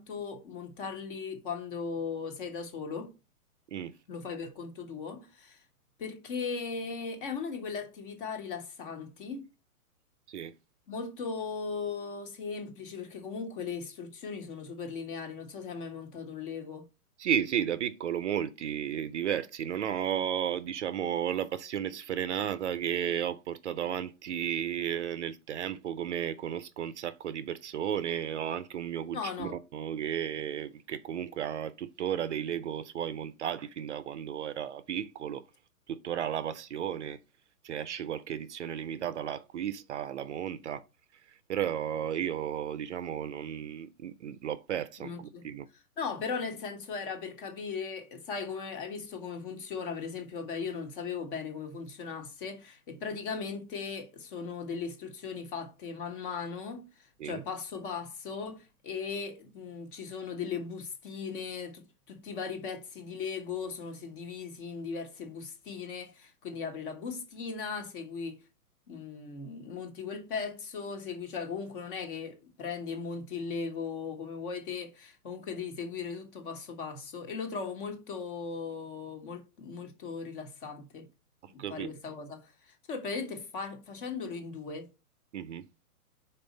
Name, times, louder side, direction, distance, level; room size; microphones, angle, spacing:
voice 1, 0.0-3.1 4.1-5.6 6.0-9.4 10.9-16.9 29.1-29.6 45.0-45.4 46.0-68.4 68.9-81.1 81.5-84.9, left 5 dB, 35° left, 1.4 m, -38 dB
voice 2, 17.2-35.4 35.9-37.2 37.6-40.8 41.5-45.7 57.2-57.4 81.6-81.9 85.3-85.6, right 9 dB, 50° right, 0.6 m, -33 dB
5.2 x 4.2 x 5.2 m
hypercardioid pair, 155°, 45 cm